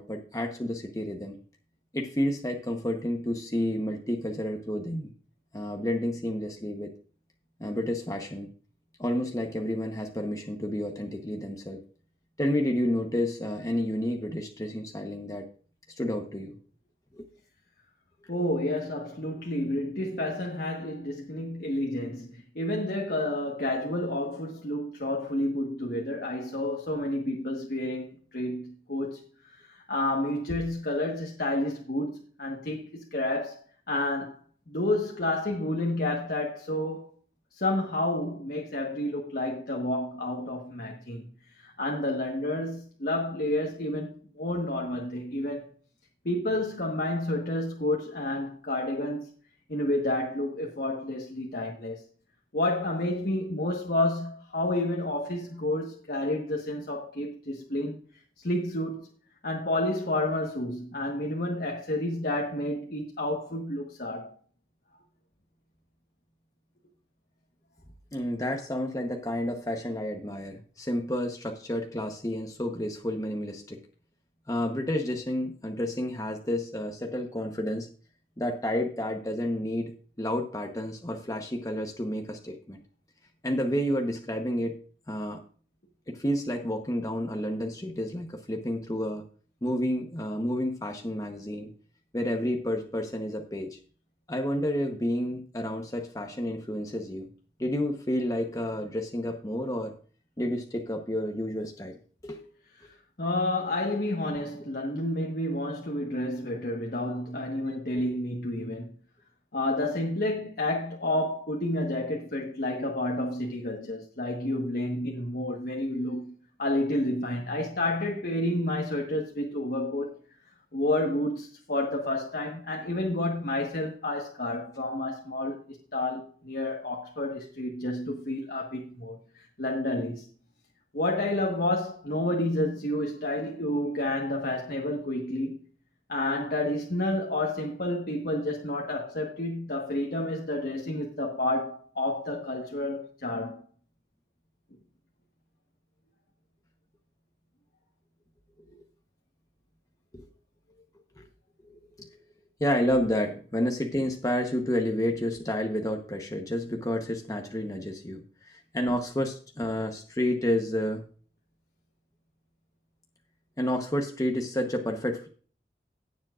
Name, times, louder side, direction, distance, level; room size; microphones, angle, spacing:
voice 1, 0.0-1.4 1.9-5.1 5.5-6.9 7.6-8.5 9.0-11.8 12.4-15.5 16.0-16.5 17.1-17.3 68.1-73.8 74.5-77.9 78.4-79.9 80.2-82.8 83.4-84.8 85.1-85.4 86.1-89.2 89.6-91.7 92.1-93.8 94.3-97.3 97.6-100.0 100.4-101.9 102.2-102.4 107.9-108.0 150.1-150.3 151.2-151.3 151.6-152.1 152.6-161.0 163.6-165.3, left 1 dB, 20° left, 1.0 m, -30 dB
voice 2, 18.3-29.2 29.5-33.6 33.9-34.4 34.7-37.1 37.5-45.7 46.2-49.3 49.7-52.0 52.5-58.0 58.4-59.1 59.4-64.3 102.9-108.9 109.5-120.1 120.7-125.6 125.9-130.3 130.9-135.6 136.1-143.6, left 1 dB, 55° left, 1.4 m, -30 dB
17.5 x 7.3 x 2.5 m
head